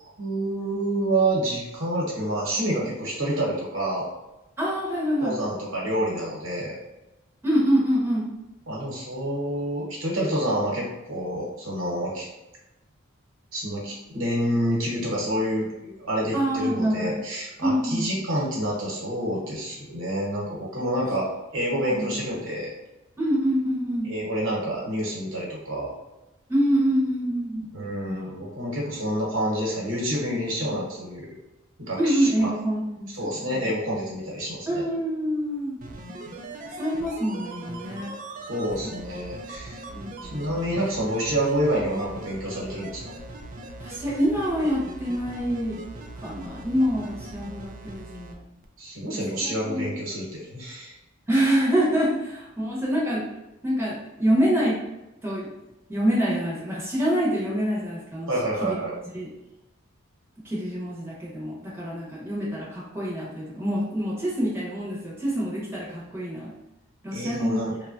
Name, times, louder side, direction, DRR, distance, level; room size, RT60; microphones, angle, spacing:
voice 1, 0.2-4.1 5.2-6.8 8.7-12.3 13.5-22.7 24.0-25.9 27.7-31.3 31.8-32.5 33.1-34.8 38.5-39.8 40.3-43.1 48.8-50.9 58.3-58.9 67.1-67.7, right 1 dB, 70° right, -3 dB, 1.0 m, -28 dB
voice 2, 4.6-5.4 7.4-8.3 16.3-17.2 17.6-18.1 21.9-22.1 23.2-24.1 26.5-27.7 28.1-28.2 32.0-33.3 34.7-35.8 36.8-38.1 39.9-40.5 43.8-45.8 46.2-48.4 49.7-49.9 51.3-53.3 53.6-54.8 55.2-55.5 55.9-58.3 58.6-58.8 59.1-59.3 60.4-66.5 67.0-67.6, equal, 10° right, -7 dB, 0.7 m, -26 dB
sound 1, 35.8-48.3 48.6-48.7, right 2 dB, 40° right, 0.3 m, -40 dB
3.2 x 2.2 x 2.4 m, 0.98 s
head